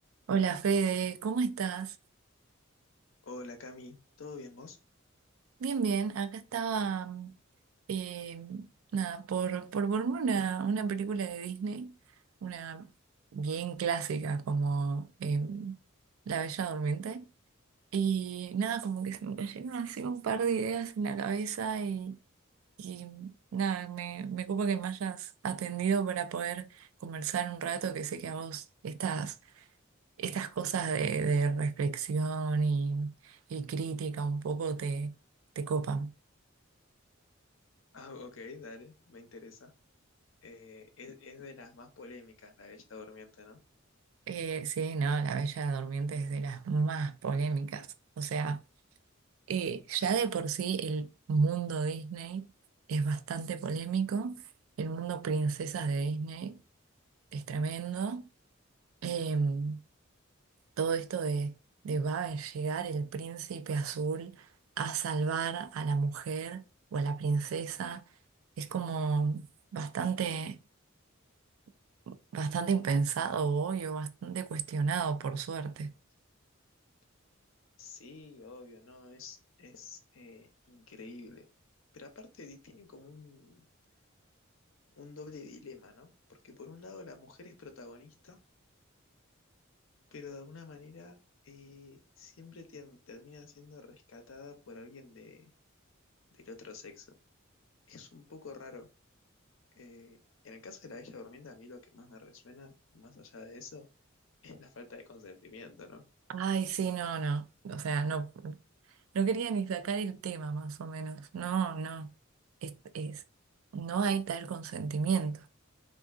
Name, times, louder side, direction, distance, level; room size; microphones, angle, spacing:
voice 1, 0.3-2.0 5.6-7.4 7.9-11.9 12.4-12.9 13.3-15.8 16.3-17.3 17.9-22.2 22.8-29.6 30.2-35.1 35.6-36.1 44.3-47.9 48.2-48.6 49.5-52.5 52.9-54.4 54.8-56.6 57.3-58.3 59.0-59.8 60.8-61.5 61.8-64.5 64.8-66.6 66.9-68.0 68.6-69.5 69.7-70.6 72.1-75.9 106.3-108.6 109.1-112.1 112.6-113.2 113.7-115.5, right 5 dB, 80° right, 0.4 m, -32 dB
voice 2, 3.2-4.8 37.9-39.7 40.4-43.6 77.8-81.5 81.9-83.7 85.0-88.4 90.1-91.2 91.4-95.5 96.3-97.2 97.9-98.9 99.8-100.2 100.4-103.9 104.4-106.0, left 3 dB, 70° left, 0.7 m, -49 dB
3.5 x 2.5 x 2.4 m
head